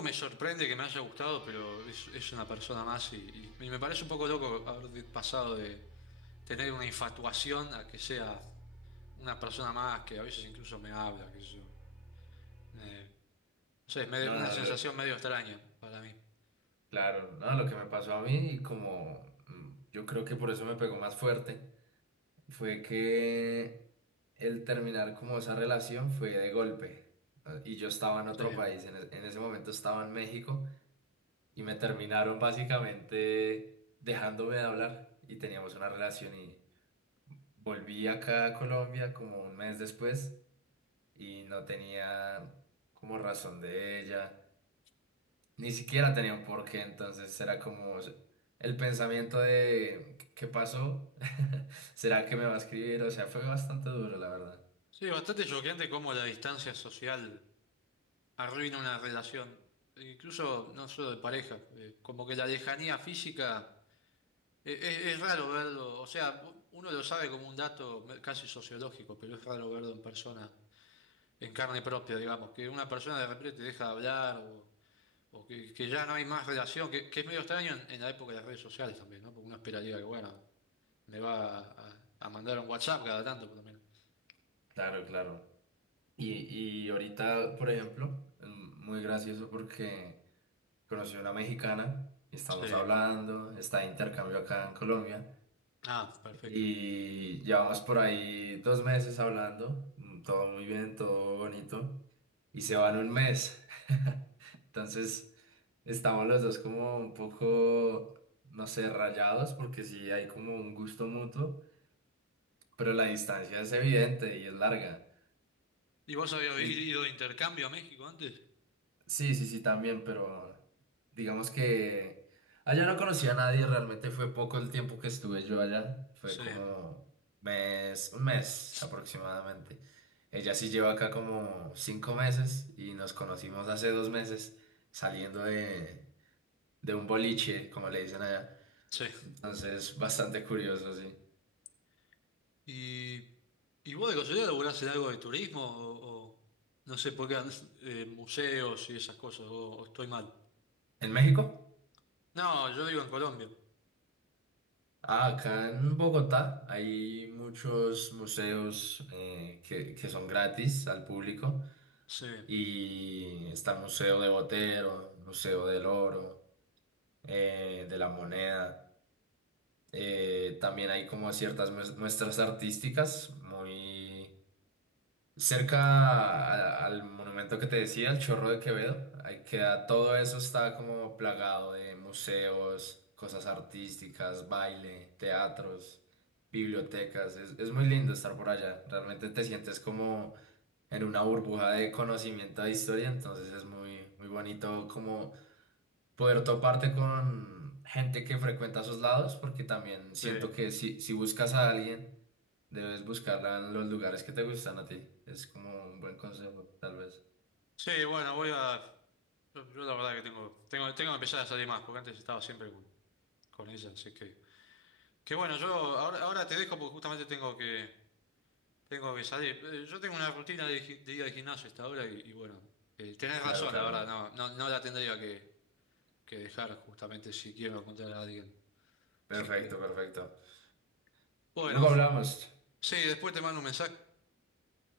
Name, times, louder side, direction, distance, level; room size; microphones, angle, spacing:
voice 1, 0.0-5.8 6.5-8.4 9.2-11.7 12.7-13.1 13.9-16.1 28.4-28.6 54.9-57.4 58.4-59.6 60.0-63.6 64.6-70.5 70.8-71.0 71.4-74.6 75.3-80.4 81.1-83.8 92.5-92.8 95.8-96.5 116.1-118.4 126.3-126.7 128.7-128.9 138.9-139.2 142.7-143.2 143.8-146.3 146.9-150.3 152.3-153.5 162.1-162.4 200.2-200.5 207.8-208.9 209.5-212.9 213.6-214.8 215.3-217.9 218.9-222.6 223.0-225.4 226.3-228.5 229.3-229.7 231.6-231.9 232.8-233.9, left 5 dB, 65° left, 0.9 m, -38 dB
sound 1, 0.9-12.9, right 1 dB, 5° right, 2.2 m, -54 dB
voice 2, 14.2-14.7 16.9-21.6 22.5-23.7 24.4-27.0 27.5-30.7 31.6-33.6 34.0-35.0 35.3-36.5 37.7-40.3 41.2-42.5 43.0-44.3 45.6-48.1 48.6-54.6 84.8-85.4 86.2-90.1 90.9-92.0 92.3-95.3 96.5-102.0 102.5-105.2 105.9-108.1 108.5-111.6 112.8-115.0 116.6-116.7 119.1-120.5 121.2-122.1 122.7-127.0 127.4-129.6 130.3-134.5 134.9-136.0 136.8-138.5 139.4-141.2 151.0-151.5 155.0-161.6 162.5-166.3 167.2-168.7 169.9-174.3 175.4-185.9 186.5-190.3 190.9-195.3 196.2-202.1 202.7-207.2 223.4-224.0 229.3-230.6 231.7-232.5, right 3 dB, 80° right, 1.0 m, -33 dB
18.5 x 9.0 x 2.7 m
head